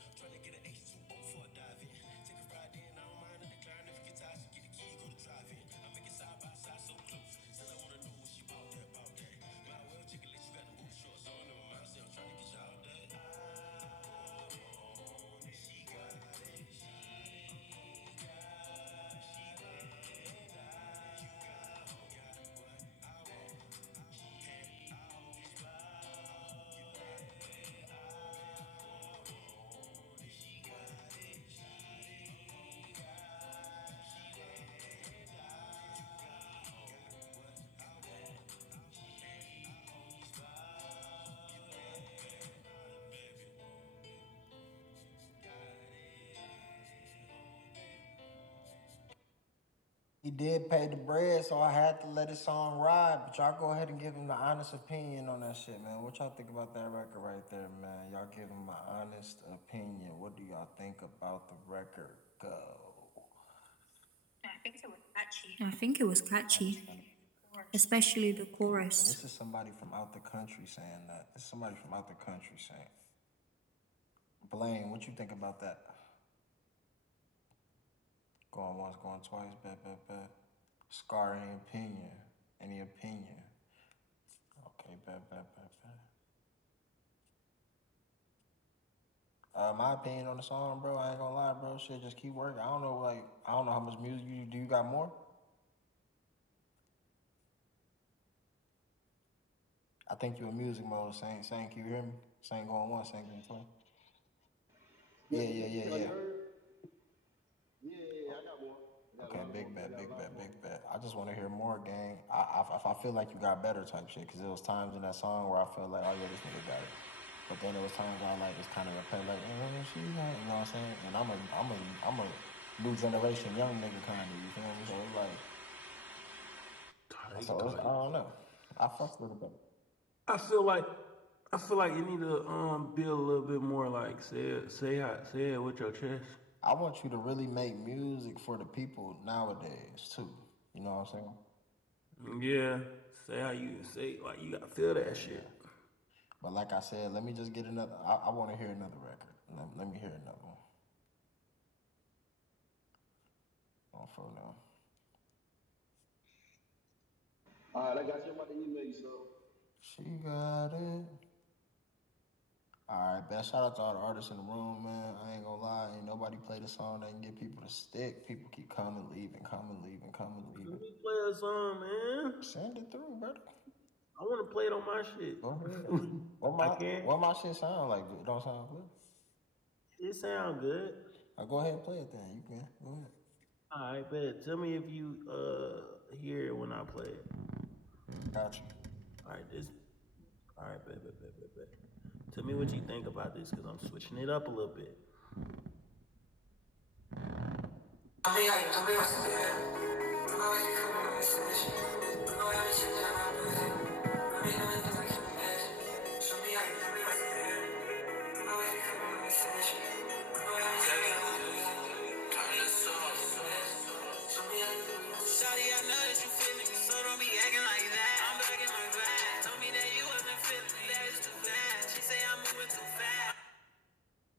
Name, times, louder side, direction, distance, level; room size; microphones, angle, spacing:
voice 1, 0.0-49.1 50.2-63.7 64.4-65.6 66.5-67.1 67.4-67.9 69.0-72.9 74.4-76.2 78.5-80.3 80.9-82.3 82.6-83.5 83.8-83.9 84.6-86.0 89.5-95.1 100.1-102.2 102.4-103.6 104.0-104.1 105.3-106.1 109.2-125.7 127.3-129.6 136.6-140.5 140.7-141.4 145.0-145.4 146.4-150.7 153.9-154.6 159.8-161.2 162.9-170.8 172.4-173.6 175.4-175.9 176.4-176.8 177.0-178.9 181.4-183.1 188.3-188.7, left 3 dB, 40° left, 0.8 m, -40 dB
voice 2, 65.6-66.8 67.7-69.2, right 5 dB, 55° right, 0.7 m, -31 dB
voice 3, 104.7-106.3 107.8-108.8 109.1-110.5 157.5-159.3, left 2 dB, 25° right, 2.6 m, -43 dB
sound 1, 116.0-126.9, equal, 10° right, 0.9 m, -49 dB
voice 4, 127.1-127.9 130.3-130.9 131.5-136.4 142.2-142.9 143.1-145.8 170.6-172.4 174.1-175.4 175.6-176.2 176.6-177.1 180.0-180.9 183.7-187.2 189.2-189.7 190.6-191.7 192.3-195.4 198.2-223.3, left 2 dB, 10° left, 1.2 m, -36 dB
sound 2, 186.8-196.6 197.0-198.4 198.8-200.1 200.6-200.7 201.2-206.3, right 2 dB, 80° right, 0.9 m, -45 dB
24.0 x 17.5 x 7.3 m
head